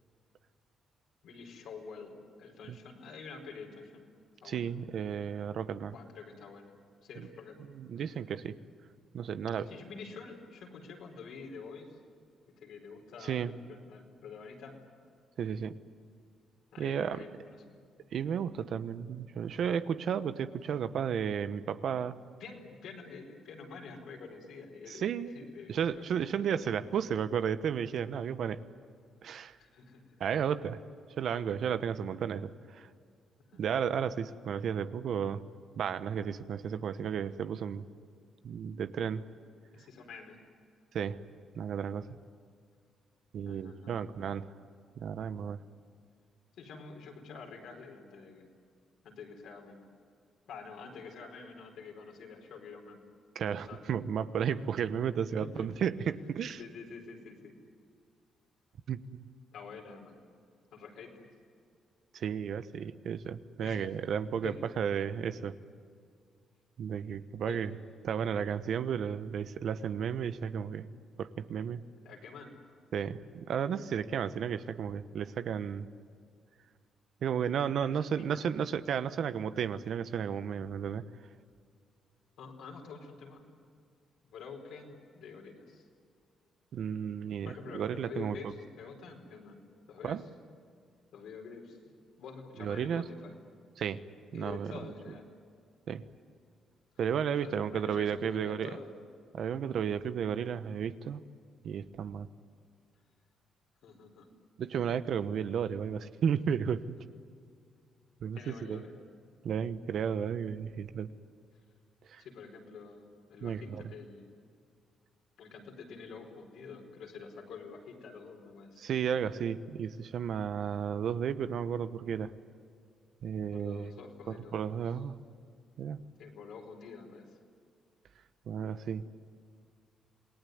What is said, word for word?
Willy Showell, Elton John. Ah, hay una peli de Elton John. Está buena. Sí, eh, Rocketman. Bueno, creo que está buena. Sí, Rocketman. Dicen que sí. No sé, no la vi. Sí, Billy Joel, yo escuché cuando vi The Voice, viste que le gusta Sí, el protagonista. sí, sí, sí. Y, Ahí ah, ahí lo conocí. y me gusta también. Yo, yo he escuchado, pero te he escuchado capaz de mi papá. Piano, piano, eh, Piano Man es re conocida. Y él, sí, Sí, eh, yo, yo, yo un día se las puse, me acuerdo, y ustedes me dijeron, no, ¿qué pone? A mí me gusta. Yo la banco, yo la tengo hace un montón eso. De ahora, ahora sí se conocí hace poco. Va, no es que sí se conocí hace poco, sino que se puso un- de tren. se hizo meme. Sí, no que otra cosa. Y yo Ajá. banco la banda. La verdad es muy bueno. Sí, yo, yo escuchaba a Rick Astley antes de que, antes de que se haga meme. Ah, no, antes de que se haga meme, no, antes de que conociera yo que era un meme. Claro, Ya sabes. más por ahí porque el meme te hace bastante. Sí, sí, sí, sí, sí, sí. Está bueno, son re haters. Sí, igual sí, qué sé yo. Mira que da un poco de paja de eso. De que capaz que está buena la canción, pero le, hice- le hacen meme y ya es como que, ¿por qué es meme? ¿La queman? Sí. Ahora no sé si le queman, sino que ya como que le sacan. Es como que no, no, no, sue- no, sue- no sue- claro, no suena como tema, sino que suena como un meme, ¿me entendés? Ah, a mí me gusta mucho un tema Broken de Gorillaz. Mm, ni Por idea. ejemplo, los Gorila tengo muy videoclips, poco. ¿te gustan? ¿Qué onda? ¿Los ¿Cuál? ves? Los videoclips. Vos ¿De escuchás más gorilas? Spotify. Sí, Y de no, todo en pero. general. Sí. Pero igual he Yo visto algún que otro escucho videoclip de de gorilas. todo. Algún que otro videoclip de gorilas he visto y están mal. De hecho, una vez creo que me vi el lore o algo así. Pero pero no sé si El lo, Lore. lo han creado algo y dije, "Lo- Sí, por ejemplo, el no hay que bajista, joder". el, el cantante tiene el ojo hundido. Creo que se lo sacó el bajista a los dos, me parece. Sí, algo así. Y se llama dos D, pero no me acuerdo por qué era. Por los Eh, ojos de por, los por los ojos. dos. ¿Era? Sí, por los ojos hundidos, me parece. Bueno, algo así.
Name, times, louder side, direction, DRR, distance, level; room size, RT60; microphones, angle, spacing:
voice 1, 1.2-4.1 4.4-4.7 5.9-6.7 7.0-7.7 9.7-12.0 12.6-14.8 16.7-17.8 22.4-26.1 29.6-30.2 33.5-33.6 39.7-40.4 43.4-44.3 46.6-48.5 49.0-49.9 50.5-53.1 53.5-53.9 55.4-55.7 56.6-57.6 59.5-60.2 60.7-61.2 63.6-63.9 64.4-64.6 67.5-67.6 72.0-72.6 77.8-78.5 82.4-83.5 84.2-85.9 87.4-89.6 89.9-90.3 91.1-91.8 92.2-93.3 94.3-95.3 97.4-98.9 103.8-104.3 108.3-108.9 112.2-114.3 115.4-118.9 123.5-124.8 126.2-127.4, left 5 dB, 75° left, 2 dB, 4.8 m, -48 dB
voice 2, 4.4-5.9 7.7-8.6 9.1-9.7 13.2-13.5 15.4-15.8 16.8-17.2 18.1-22.2 24.9-25.4 25.7-28.6 29.2-29.6 30.2-30.8 31.2-32.9 33.5-35.4 35.8-37.9 38.4-39.2 40.9-41.2 41.5-42.1 43.3-44.5 45.0-45.6 53.3-56.6 58.9-59.2 62.1-65.6 66.8-67.8 68.0-70.9 71.2-71.8 72.9-75.9 77.2-81.0 86.7-88.5 90.0-90.2 92.6-93.0 93.8-94.0 94.3-94.8 95.9-96.0 97.0-98.7 99.3-101.2 101.6-102.3 104.6-107.0 108.2-108.8 109.4-111.1 112.1-112.2 113.4-113.6 118.8-122.3 123.2-123.9 124.3-125.2 125.8-126.0 128.5-129.0, right 8 dB, 65° right, 12 dB, 1.0 m, -33 dB
27.5 x 19.0 x 9.5 m, 2.2 s
cardioid pair, 90°, 0 cm